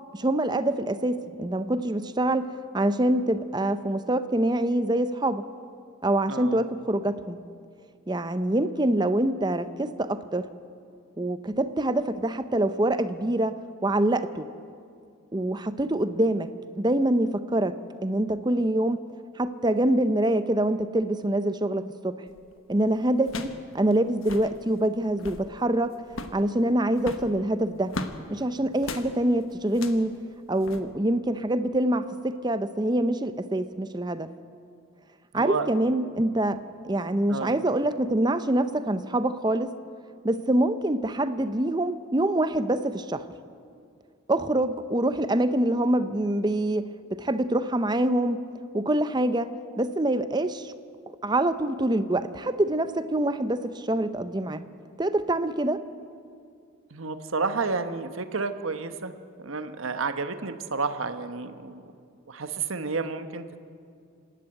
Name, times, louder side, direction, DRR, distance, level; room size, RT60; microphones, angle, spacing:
voice 1, 0.1-2.5 2.7-5.4 6.0-7.4 8.1-10.5 11.2-14.5 15.3-16.5 16.8-17.7 18.0-19.0 19.4-22.2 22.7-25.9 26.3-28.0 28.3-30.1 30.5-34.3 35.3-39.7 40.2-43.3 44.3-48.4 48.7-49.5 49.8-50.7 51.2-54.6 55.0-55.8, right 1 dB, 20° right, 12 dB, 0.6 m, -25 dB
voice 2, 6.3-6.6 35.3-35.7 37.3-37.5 56.9-59.1 59.4-61.8 62.3-63.6, right 4 dB, 80° right, 9 dB, 1.1 m, -30 dB
sound 1, 22.3-22.5 23.2-23.6 23.9-24.0 24.2-24.5 25.0-25.5 26.1-26.4 27.0-28.2 28.8-29.1 29.7-30.1 30.6-30.8, left 3 dB, 80° left, 1.2 m, -37 dB
26.5 x 11.0 x 8.9 m, 2.3 s
head